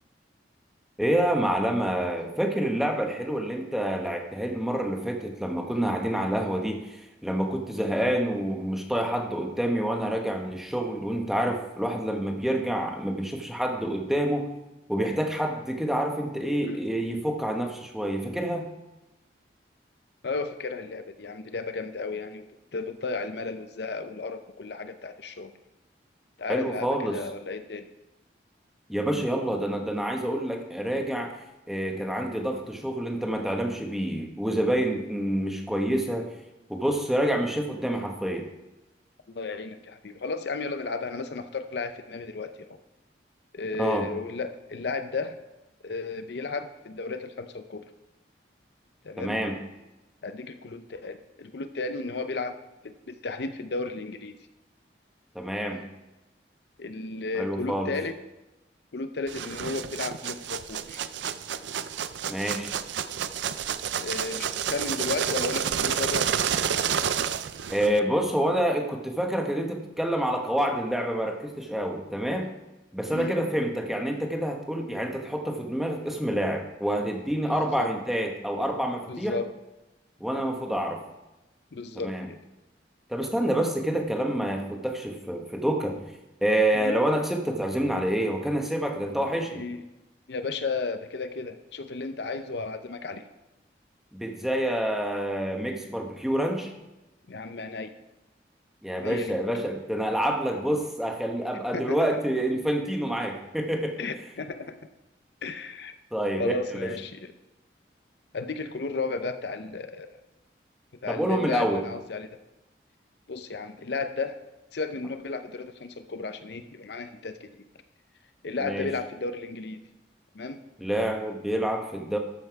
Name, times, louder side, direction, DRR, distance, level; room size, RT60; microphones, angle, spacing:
voice 1, 1.0-14.5 14.9-18.6 26.5-27.2 28.9-31.3 31.7-36.2 36.7-38.5 43.8-44.1 49.2-49.6 55.3-55.8 57.3-57.9 62.3-62.7 67.7-72.5 72.9-79.3 80.2-81.0 81.9-82.3 83.1-86.0 86.4-89.6 94.1-96.7 98.8-104.0 106.1-106.5 106.8-106.9 111.1-111.8 118.6-118.9 120.8-122.2, right 1 dB, ahead, 2 dB, 1.1 m, -27 dB
voice 2, 20.2-22.4 22.7-25.5 26.4-27.9 39.3-42.8 43.5-45.4 45.8-47.8 49.0-49.4 50.2-52.6 52.8-54.3 56.8-58.1 58.9-61.0 64.0-66.3 73.1-73.3 77.5-77.9 79.1-79.5 81.7-82.4 86.7-86.9 89.5-89.8 90.3-93.3 97.3-97.9 99.0-99.3 101.7-102.0 103.2-103.3 104.0-104.8 105.4-105.9 106.4-107.3 108.3-110.2 111.0-112.4 113.3-114.4 114.7-117.5 118.4-119.8 120.3-120.6, left 3 dB, 65° left, 9 dB, 0.6 m, -33 dB
sound 1, 59.3-68.0, right 8 dB, 80° right, 0.5 m, -30 dB
13.5 x 5.7 x 4.6 m, 0.99 s
head